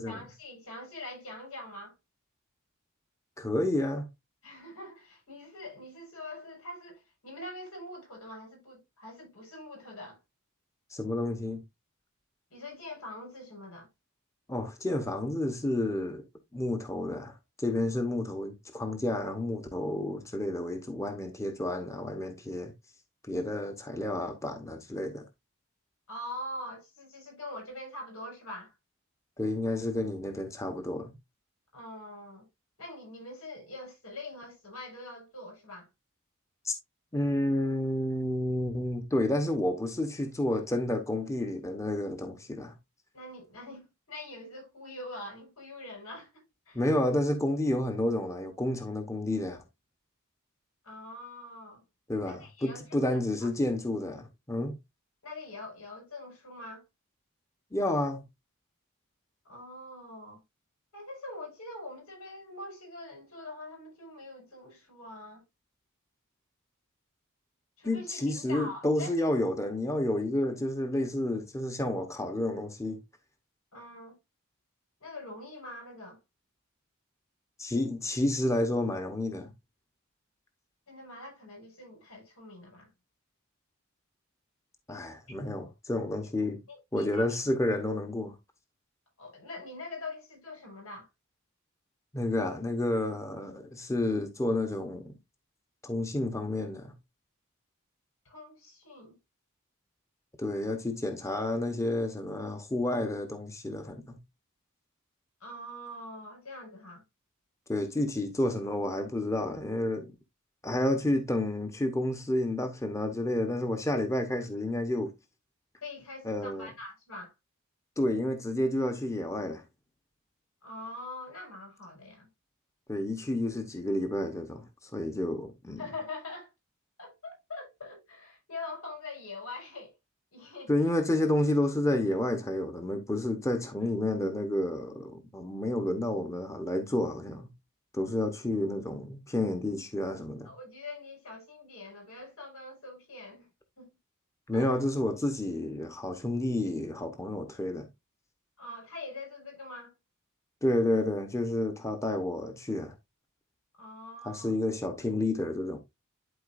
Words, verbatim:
详嗯，细详细来讲讲吗？可以啊。你是你是说是它是你们那边是木头的吗？还是不还是不是木头的？什么东西？比如说建房子什么的。哦，建房子是木头的，这边是木头框架，然后木头之类的为主，外面贴砖啊，外面贴别的材料啊，板啊之类的。哦，其实其实跟我这边差不多是吧？对，应该是跟你那边差不多。哦，那你你们是要室内和室外都要做是吧？嗯，对，但是我不是去做真的工地里的那个东西啦。那你那你那你也是忽悠啊，你忽悠人啊。没有啊，但是工地有很多种啦，有工程的工地的呀，哦，那个对吧？不也要签不单只是证是吧？建筑的，嗯，那个也要也要证书吗？要啊。哦，哎，但是我记得我们这边墨西哥人做的话，他们就没有证书啊，除非是就其领导。实都是要有的，你要有一个就是类似，就是像我考这种东西，嗯，那个容易吗？那个其其实来说蛮容易的。真的吗？那可能就是你太聪明了吧？哎，没有这种东西，我觉得你那个是个人都能过。哦，那你那个到底是做什么的？那个啊，那个是做那种通信方面的，通讯。对，要去检查那些什么户外的东西的，反正哦，这样子哈。对，具体做什么我还不知道，因为还要去等去公司 induction 啊之类的。但是我下礼拜开始应该就，可以开始上班呃，了是吧？对，因为直接就要去野外了，哦，那蛮好的呀。对，一去就是几个礼拜这种，所以就嗯，要放在野外。也对，因为这些东西都是在野外才有的，没不是在城里面的那个，呃没有轮到我们啊来做，好像都是要去那种偏远地区啊什么的。我觉得你小心点了，不要上当受骗。没有啊，这是我自己好兄弟、好朋友推的。哦，他也在做这个吗？对对对，就是他带我去啊，他是一哦，个小 team leader 这种。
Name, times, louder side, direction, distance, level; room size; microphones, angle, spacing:
voice 1, 0.1-1.9 4.4-10.2 12.5-13.9 26.1-28.7 31.7-32.5 32.8-35.9 43.1-46.8 50.8-51.8 52.2-53.5 55.2-56.8 59.4-60.4 60.9-65.4 67.8-69.2 73.7-74.2 75.0-76.2 80.9-82.9 85.3-85.5 86.7-87.4 89.2-91.1 98.3-99.2 105.4-107.0 115.8-117.3 120.6-122.3 125.8-126.5 127.0-129.9 130.3-130.7 140.5-143.5 143.8-143.9 144.5-144.7 148.6-149.9 153.8-154.5, left 2 dB, 90° left, 5.6 m, -43 dB
voice 2, 3.4-4.1 10.9-11.6 14.5-16.3 16.5-22.7 23.3-25.2 29.4-31.1 36.6-36.7 37.1-42.7 46.7-49.6 52.1-54.8 57.7-58.2 67.8-73.0 77.6-79.5 84.9-86.6 86.9-88.3 92.1-95.2 95.8-96.9 100.4-104.2 107.7-110.1 110.6-115.1 116.2-116.7 118.0-119.6 122.9-125.8 130.7-137.5 137.9-140.5 144.5-147.9 150.6-152.9 154.2-155.8, left 1 dB, 15° left, 1.0 m, -30 dB
11.5 x 4.4 x 2.6 m
head